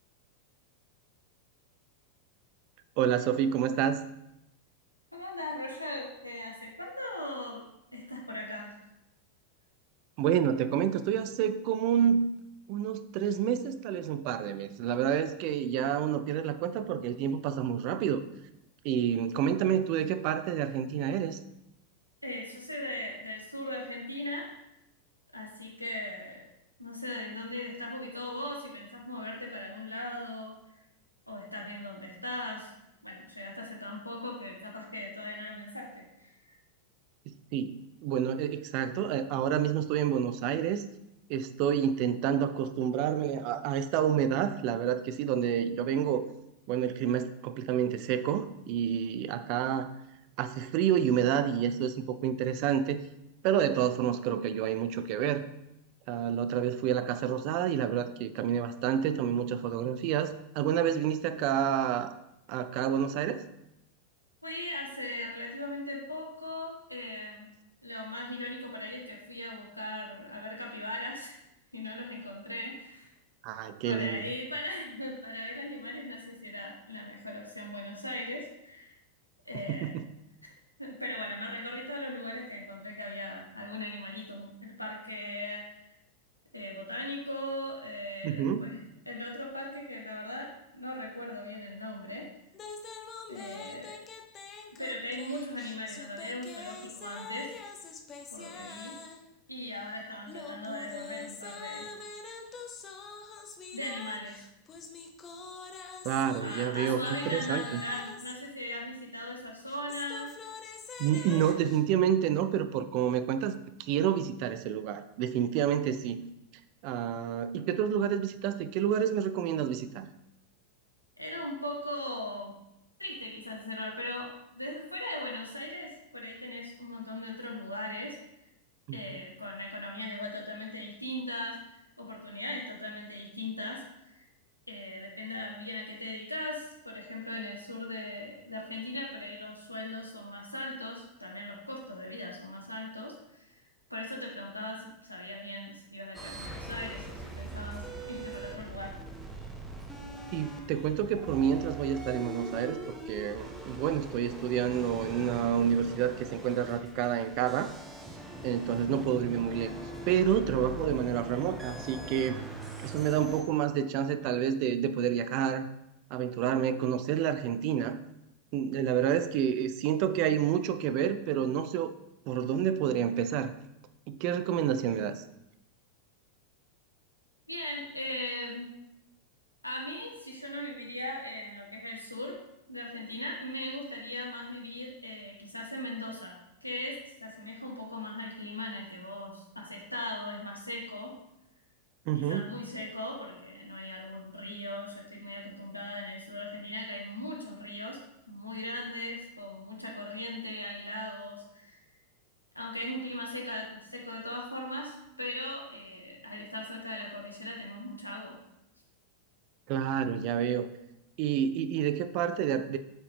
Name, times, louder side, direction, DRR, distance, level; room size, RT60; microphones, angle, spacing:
voice 1, 3.0-4.0 10.2-12.3 12.7-18.2 18.8-21.4 37.3-40.8 41.3-46.3 46.7-49.9 50.4-53.0 53.4-55.5 56.1-62.1 62.5-63.4 73.4-74.3 79.5-80.0 88.2-88.7 106.0-107.8 111.0-113.5 113.9-116.2 116.8-120.1 128.9-129.2 150.3-157.7 158.4-159.7 160.1-162.4 162.8-165.7 166.1-168.0 168.5-171.9 172.3-173.5 174.1-175.2 192.1-192.4 209.7-210.7 211.2-212.8, right 9 dB, 45° right, 11 dB, 0.4 m, -29 dB
voice 2, 5.1-7.6 7.9-8.8 22.2-24.5 25.3-26.4 26.8-30.8 31.3-32.7 33.0-36.6 64.4-67.5 67.8-71.4 71.7-73.1 73.8-79.0 79.4-80.0 80.8-85.9 86.5-88.8 89.1-92.3 93.3-93.9 94.8-97.5 98.3-99.0 99.5-101.9 103.7-104.4 106.4-110.3 111.0-111.6 121.2-122.5 123.0-128.2 128.9-134.2 134.7-143.6 143.9-148.9 177.5-178.7 179.6-182.4 182.7-186.3 186.6-191.1 192.1-198.0 198.3-201.8 202.5-208.4, left 1 dB, 90° left, 0 dB, 1.3 m, -39 dB
sound 1, 92.5-99.3 100.3-108.4 109.6-111.8, left 5 dB, 25° left, 0.8 m, -45 dB
sound 2, 146.1-163.4, right 2 dB, 5° right, 1.0 m, -42 dB
8.5 x 4.7 x 3.4 m, 0.86 s
figure-of-eight pair, 90°, 0 cm